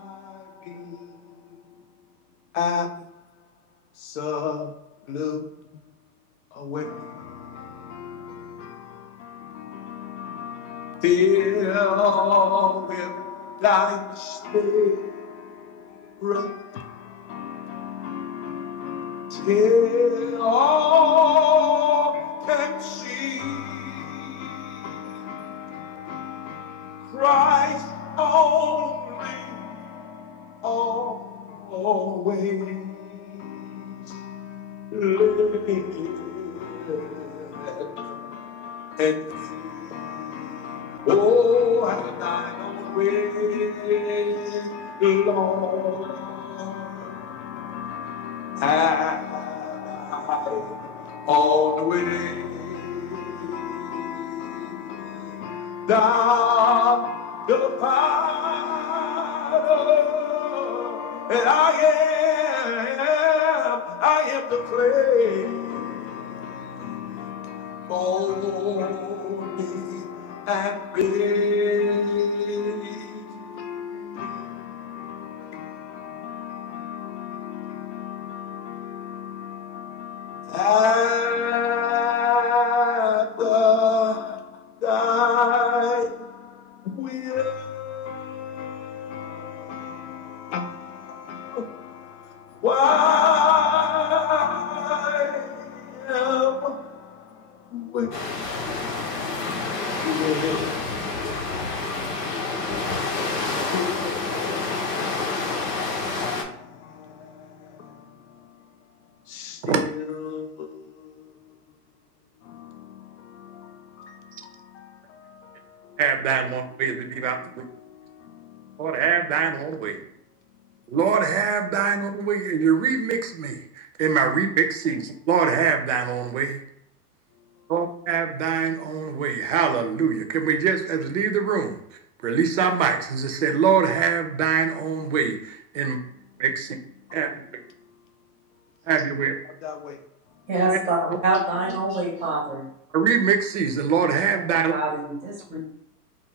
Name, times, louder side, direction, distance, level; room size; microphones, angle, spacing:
voice 1, 0.0-1.4 2.5-3.1 4.0-4.7 5.1-5.5 6.5-101.8 103.3-105.2 106.1-108.5 109.3-111.3 112.4-116.0 117.7-118.8 139.6-140.0, left 6 dB, 50° left, 0.5 m, -25 dB
sound 1, 98.1-106.4, left 3 dB, 85° left, 0.7 m, -28 dB
voice 2, 116.0-117.6 118.8-120.0 120.9-126.6 127.7-131.8 132.2-136.0 136.4-136.7 137.1-137.3 138.9-139.3 140.7-140.8 141.1-141.2 142.9-144.7, right 6 dB, 50° right, 0.6 m, -23 dB
voice 3, 140.5-142.6 144.7-145.6, right 2 dB, 15° right, 0.7 m, -25 dB
2.4 x 2.4 x 3.0 m
hypercardioid pair, 115°, 48 cm